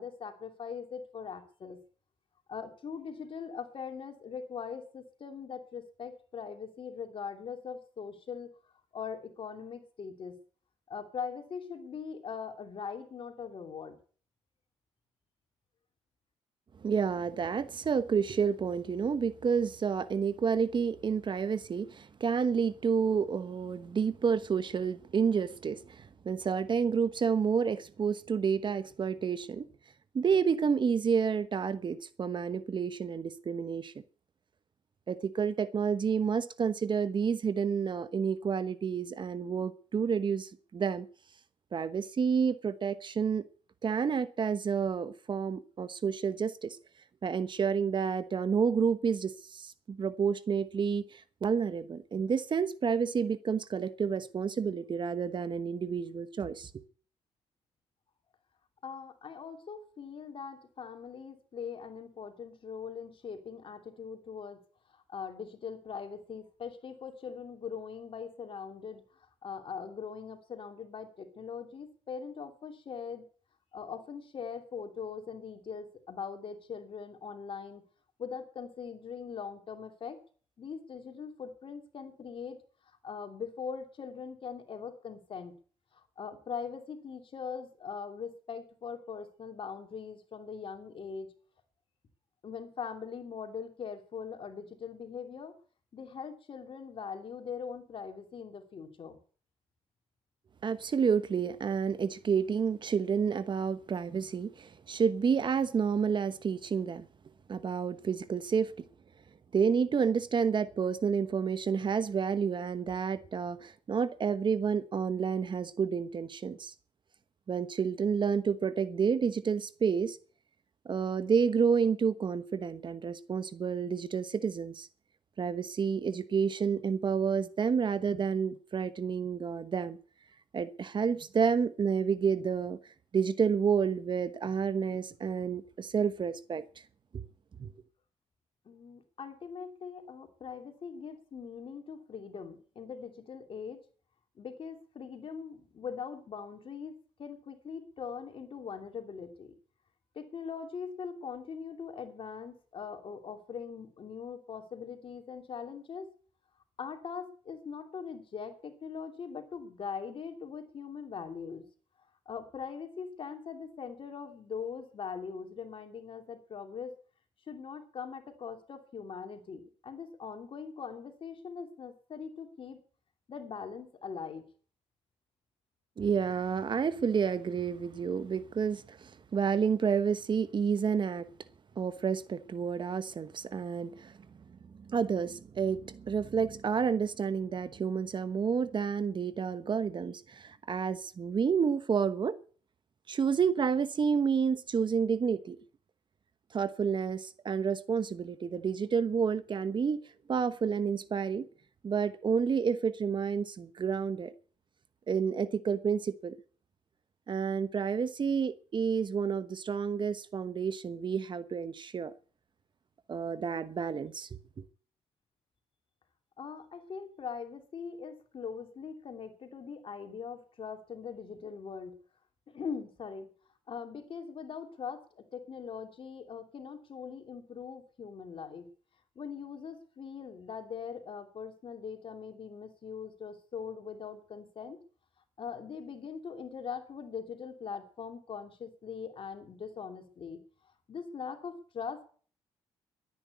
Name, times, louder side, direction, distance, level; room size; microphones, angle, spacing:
voice 1, 0.0-1.8 2.5-8.5 8.9-10.4 10.9-14.0 58.8-64.6 64.9-73.2 73.7-77.8 78.2-80.2 80.6-82.6 82.9-85.5 85.9-91.3 92.4-95.5 95.9-99.2 138.6-143.8 144.3-149.5 150.1-156.1 156.8-161.6 162.3-167.0 167.5-172.8 173.3-174.4 216.4-222.0 222.5-223.3 223.7-228.6 229.1-234.8 235.4-240.4 240.9-242.1, left 6 dB, 50° left, 3.0 m, -41 dB
voice 2, 16.8-29.6 30.1-33.9 35.1-41.1 41.7-43.4 43.8-46.8 47.2-56.7 100.6-107.1 107.5-108.7 109.5-116.7 117.5-120.2 120.8-124.9 125.4-130.0 130.5-132.8 133.1-136.6 137.1-137.2 137.6-137.7 176.0-181.3 181.8-184.1 184.9-192.4 193.1-195.6 196.5-200.0 200.3-201.5 201.8-204.3 205.1-206.4 207.3-212.1 213.1-214.3, right 6 dB, 45° right, 1.0 m, -30 dB
12.0 x 9.8 x 8.1 m
supercardioid pair, 75°, 11 cm